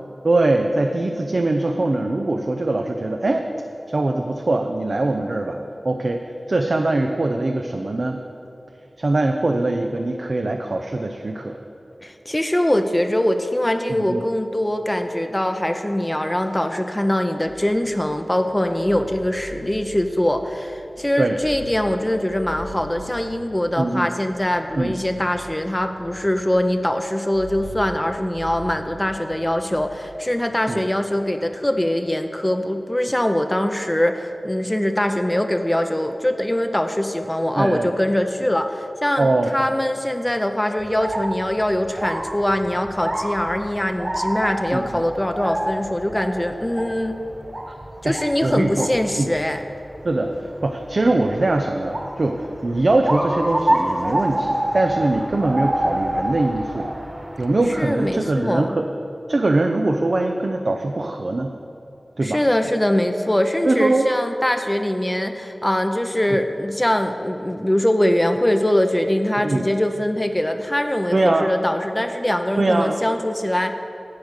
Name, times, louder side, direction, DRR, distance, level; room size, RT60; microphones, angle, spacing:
voice 1, 0.2-3.5 3.9-5.6 5.8-6.2 6.5-8.2 9.0-11.6 13.9-14.2 21.2-21.4 23.8-24.1 24.8-24.9 30.7-30.9 37.6-37.9 39.2-39.5 44.7-45.0 47.7-47.8 48.0-48.2 48.4-48.9 49.2-49.3 50.0-56.9 57.4-58.9 59.3-61.5 62.2-62.4 63.7-64.1 69.4-69.6 71.1-71.5 72.6-73.0, right 2 dB, 65° right, 4 dB, 0.5 m, -22 dB
voice 2, 12.0-47.2 48.0-49.6 57.8-58.8 62.2-73.7, left 1 dB, 20° left, 6 dB, 0.5 m, -22 dB
sound 1, 17.5-31.7, equal, 55° left, 1.3 m, -43 dB
sound 2, 40.8-58.2, right 1 dB, 40° right, 1.5 m, -28 dB
8.5 x 8.0 x 6.4 m, 2.8 s
wide cardioid pair, 45°, 0 cm